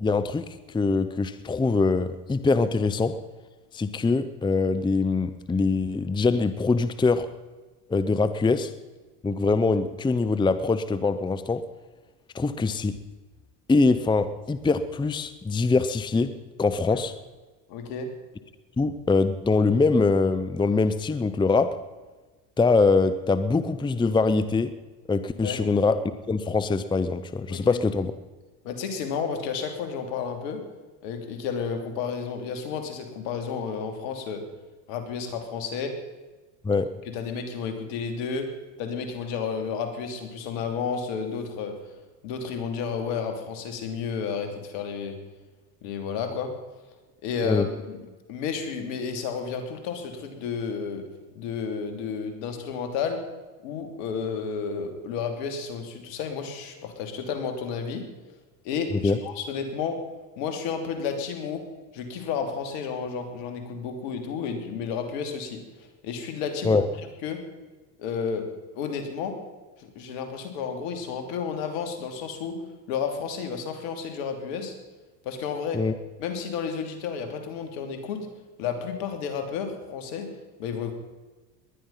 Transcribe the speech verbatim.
Il y a un truc que, que je trouve euh, hyper intéressant, c'est que euh, les, les, déjà les producteurs euh, de rap U S, donc vraiment une- que au niveau de la prod, je te parle pour l'instant, je trouve que c'est et, enfin, hyper plus diversifié qu'en France. Ok. Tout euh, dans le même, euh, dans le même style, donc le rap, tu as, beaucoup plus de variété euh, que sur Ouais. une, rap, une scène française, par exemple. Tu vois. Je sais pas ce que Ok. tu en penses. Bah, tu sais que c'est marrant parce qu'à chaque fois que j'en parle un peu, euh, et qu'il y a le comparaison, il y a souvent tu sais, cette comparaison euh, en France, euh, rap U S, rap français, Ouais, que tu as des mecs qui vont écouter les deux, tu as des mecs qui vont dire euh, le rap U S ils sont plus en avance, euh, d'autres euh, d'autres ils vont dire euh, ouais rap français c'est mieux, euh, arrêtez de faire les, les voilà quoi. Et euh, ouais, mais je suis mais et ça revient tout le temps ce truc de de, de- d'instrumental où euh, le rap U S ils sont au-dessus de tout ça et moi je partage totalement ton avis et je ok. pense honnêtement moi je suis un peu de la team où je kiffe le rap français j'en j'en- j'en écoute beaucoup et tout et, mais le rap U S aussi et je suis de la team pour Ouais, dire que euh, honnêtement j'ai l'impression qu'en gros ils sont un peu en avance dans le sens où le rap français il va s'influencer du rap U S parce qu'en vrai mm, même si dans les auditeurs, il n'y a pas tout le monde qui en écoute, la plupart des rappeurs français, bah, ils vont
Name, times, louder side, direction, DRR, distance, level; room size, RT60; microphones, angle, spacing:
voice 1, 0.0-0.5 0.7-3.1 3.7-7.3 7.9-8.7 9.2-11.6 12.3-13.0 13.7-16.3 16.6-17.1 18.8-21.7 22.6-24.7 25.1-26.0 26.3-28.1 36.6-36.9 47.4-47.7 59.0-59.2 66.6-66.8 75.7-75.9, left 3 dB, 10° left, 12 dB, 0.7 m, -23 dB
voice 2, 17.7-18.1 25.4-25.6 27.5-27.8 28.6-30.6 31.0-34.4 34.9-35.9 37.1-38.5 38.8-41.7 42.2-45.2 45.8-46.5 47.2-48.0 48.3-51.1 51.3-53.2 53.6-58.0 58.6-60.0 60.4-61.7 61.9-67.4 68.0-68.5 68.7-69.4 69.8-72.6 72.9-74.7 75.2-75.8 76.2-78.3 78.6-80.3 80.6-80.9, left 6 dB, 70° left, 6 dB, 3.2 m, -31 dB
19.5 x 11.0 x 5.7 m, 1.3 s
hypercardioid pair, 90°, 49 cm